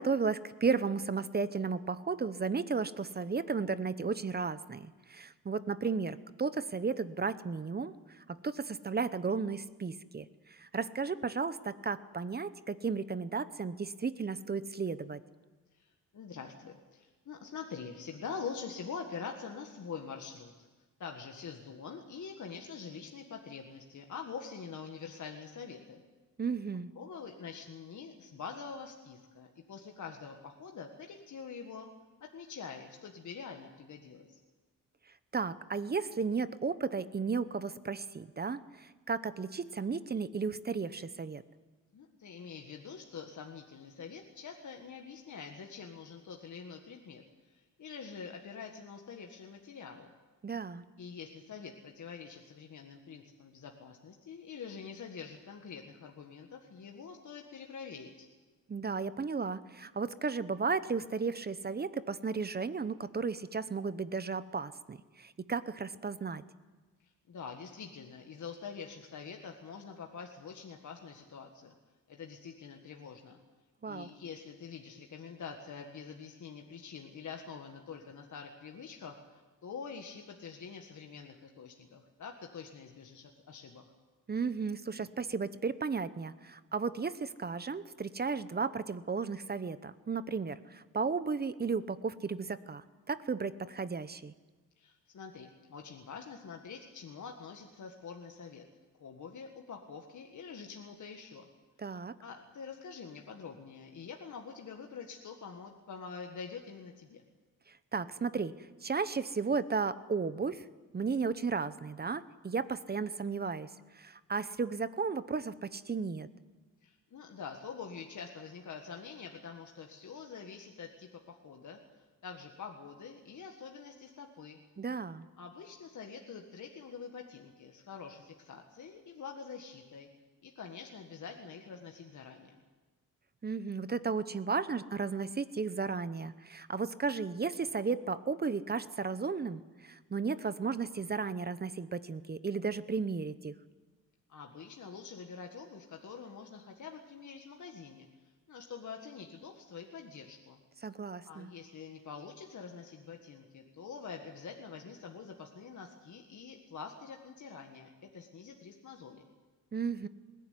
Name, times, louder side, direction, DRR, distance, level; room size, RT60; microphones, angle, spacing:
voice 1, 0.0-7.9 8.3-10.2 10.6-15.2 26.4-26.9 35.3-41.4 50.4-50.8 58.7-66.4 73.8-74.1 84.3-94.3 101.8-102.2 107.9-108.5 108.8-110.6 110.9-113.7 114.0-116.3 124.8-125.3 133.4-143.5 150.8-151.5 159.7-160.1, right 5 dB, 30° right, 14 dB, 0.8 m, -34 dB
voice 2, 15.7-20.7 21.0-26.0 27.0-31.9 32.2-34.4 41.9-50.1 51.0-58.3 67.0-71.7 72.1-73.4 73.8-83.8 94.8-98.6 99.0-101.5 101.9-107.3 116.8-124.6 125.4-130.1 130.4-132.6 144.3-150.6 151.3-159.2, left 6 dB, 60° left, 3 dB, 1.8 m, -46 dB
20.5 x 16.0 x 9.7 m, 1.3 s
cardioid pair, 100°, 33 cm